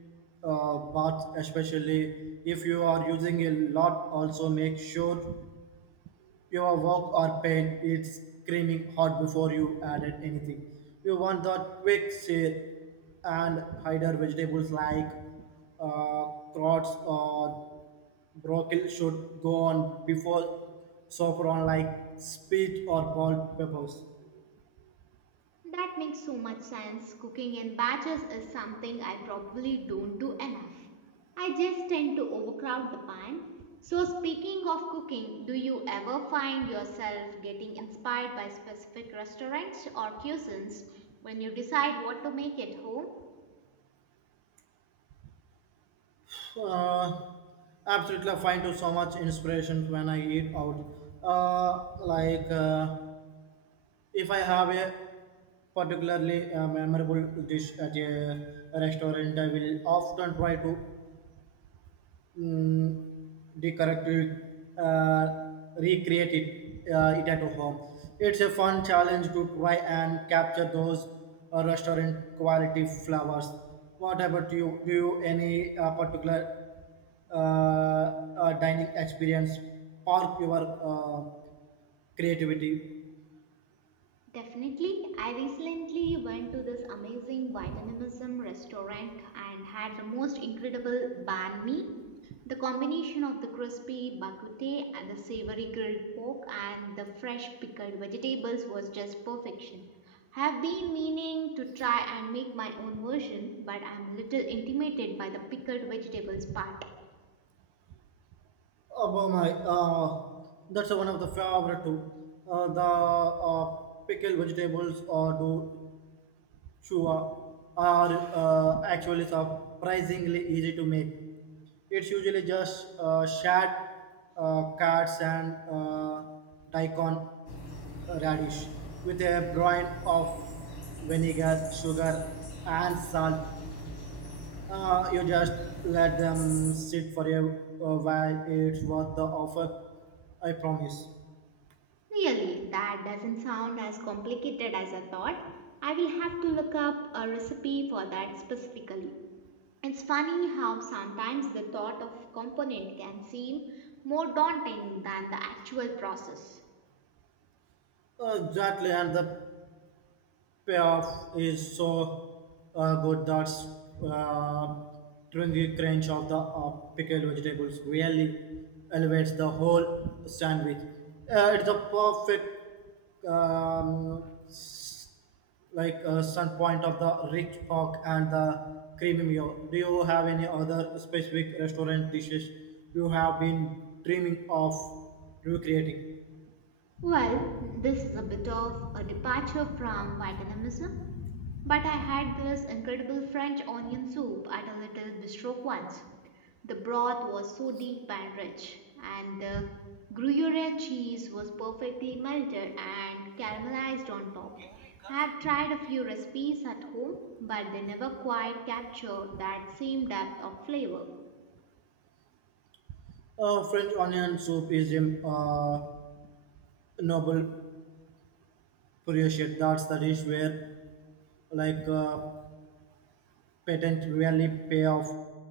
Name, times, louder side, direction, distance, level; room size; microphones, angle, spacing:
voice 1, 0.4-5.3 6.5-8.2 8.5-10.6 11.0-12.6 13.2-15.2 15.8-17.7 18.4-20.6 21.1-24.0 46.3-47.3 47.9-50.9 51.2-53.1 54.1-55.0 55.8-60.8 62.4-63.1 63.6-64.4 64.8-65.5 65.8-66.6 66.9-71.1 71.5-73.5 74.0-76.5 77.3-79.7 80.1-81.3 82.2-82.9 87.7-87.8 108.9-110.3 110.7-112.1 112.5-113.8 114.1-115.8 116.9-117.4 117.8-121.2 121.9-123.9 124.4-126.3 126.7-127.3 128.1-128.7 129.0-130.4 131.0-132.3 132.7-133.5 134.7-139.7 140.4-141.1 158.2-159.4 160.7-162.2 162.7-163.7 164.0-164.9 165.3-168.4 168.9-170.9 171.3-172.5 173.2-175.1 175.7-178.7 179.0-182.5 182.9-183.8 184.0-184.9 185.4-186.0 199.5-199.6 204.6-205.1 213.4-216.0 217.0-217.6 219.1-220.7 221.5-222.3 223.7-225.2, right 9 dB, 80° right, 2.6 m, -29 dB
voice 2, 25.6-30.9 31.4-33.5 33.8-40.8 41.2-43.1 84.3-91.9 92.5-105.4 105.7-106.7 142.1-145.4 145.8-149.1 149.8-156.6 187.0-190.9 191.6-196.0 196.6-199.6 200.1-204.5 205.1-211.0, right 6 dB, 45° right, 1.8 m, -33 dB
sound 1, 127.5-136.7, equal, 35° left, 4.5 m, -41 dB
sound 2, 187.0-192.6, left 7 dB, 80° left, 2.9 m, -39 dB
28.0 x 17.5 x 5.3 m
omnidirectional pair, 4.7 m